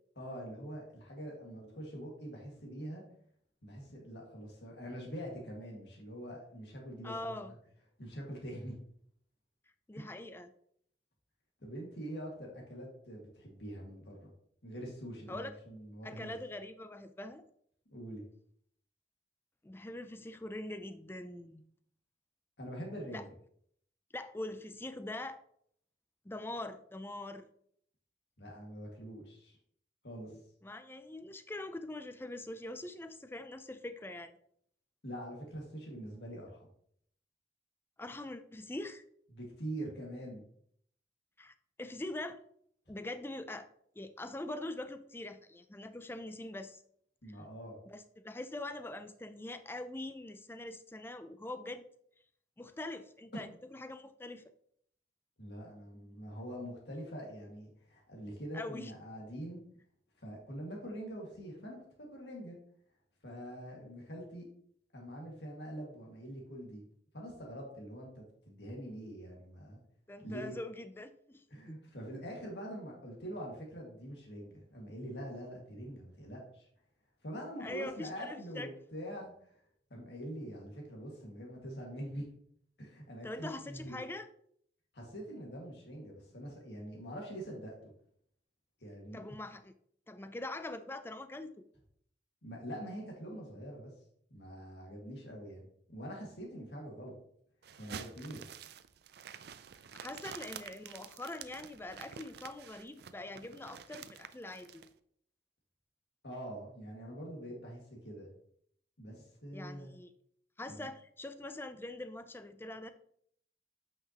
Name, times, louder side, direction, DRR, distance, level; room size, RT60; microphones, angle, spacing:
voice 1, 0.2-3.0 3.6-7.5 8.0-8.8 9.9-10.1 11.6-14.3 14.6-16.3 17.9-18.2 22.6-23.3 28.4-29.6 30.0-30.4 35.0-36.7 39.3-40.4 47.2-47.8 53.3-53.4 55.4-59.6 60.2-62.6 63.2-64.5 64.9-66.8 67.1-69.8 70.2-70.6 71.5-76.7 77.2-79.6 79.9-82.3 82.8-84.0 84.9-87.9 88.8-89.2 92.4-93.9 94.3-95.6 95.9-97.2 97.8-98.6 106.2-108.3 109.0-109.9 110.7-110.9, equal, 65° left, -1 dB, 2.0 m, -44 dB
voice 2, 7.0-7.5 9.9-10.5 15.3-15.5 16.0-17.4 19.6-21.6 23.1-23.2 24.1-25.4 26.2-27.5 30.6-34.3 38.0-39.0 41.4-42.4 42.9-43.7 44.0-46.8 47.3-47.4 47.9-51.8 52.6-54.4 58.5-58.9 70.1-71.8 77.6-78.7 83.2-84.3 89.1-89.7 90.1-91.6 99.9-104.8 109.5-110.1 110.6-112.9, left 1 dB, 15° left, 10 dB, 0.4 m, -43 dB
sound 1, 97.6-104.9, right 7 dB, 60° right, 0.4 m, -49 dB
8.5 x 5.9 x 3.0 m, 0.66 s
head